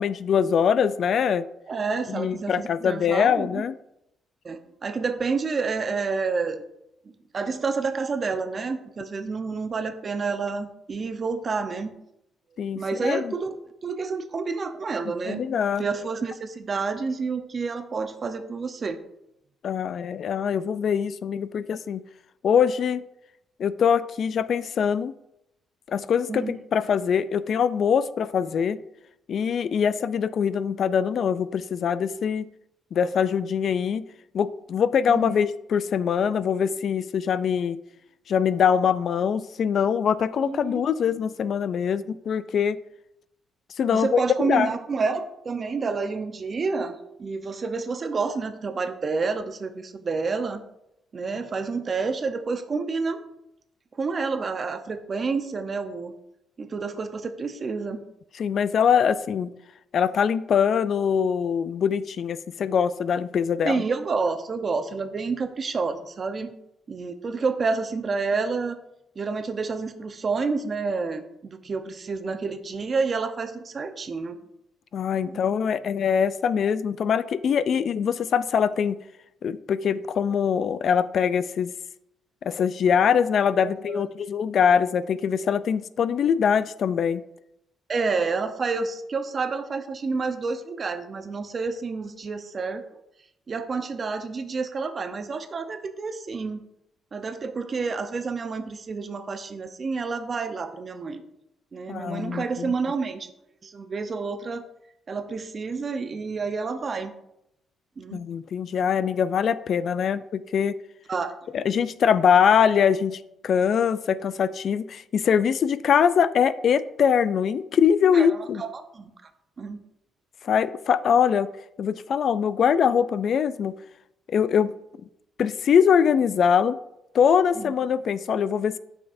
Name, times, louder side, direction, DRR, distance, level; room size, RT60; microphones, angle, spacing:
voice 1, 0.0-1.5 2.1-3.7 12.6-13.2 15.3-15.8 19.6-22.0 22.4-23.0 23.6-25.1 25.9-28.8 29.3-32.4 32.9-34.0 34.3-37.8 38.3-42.8 43.8-44.7 58.4-59.5 59.9-63.8 74.9-79.0 79.4-81.7 82.4-87.2 101.9-102.7 108.1-110.8 111.5-118.6 120.4-121.5 121.8-123.7 124.3-124.7 125.4-126.8 127.1-128.8, left 7 dB, 60° left, 15 dB, 0.3 m, -23 dB
voice 2, 1.7-3.6 4.4-6.6 7.0-12.0 12.7-19.0 26.3-26.6 35.1-35.4 40.4-40.8 43.9-50.7 51.1-53.2 53.9-56.1 56.6-58.1 63.6-66.6 66.9-68.8 69.2-74.4 75.2-75.4 83.6-84.0 87.9-92.8 93.5-96.6 97.1-101.2 101.7-103.3 103.6-104.6 105.1-107.1 108.0-108.3 111.1-111.3 118.1-119.1 119.6-119.8 127.6-127.7, right 4 dB, 40° right, 9 dB, 0.7 m, -29 dB
8.8 x 5.9 x 2.6 m, 0.83 s
cardioid pair, 90°, 0 cm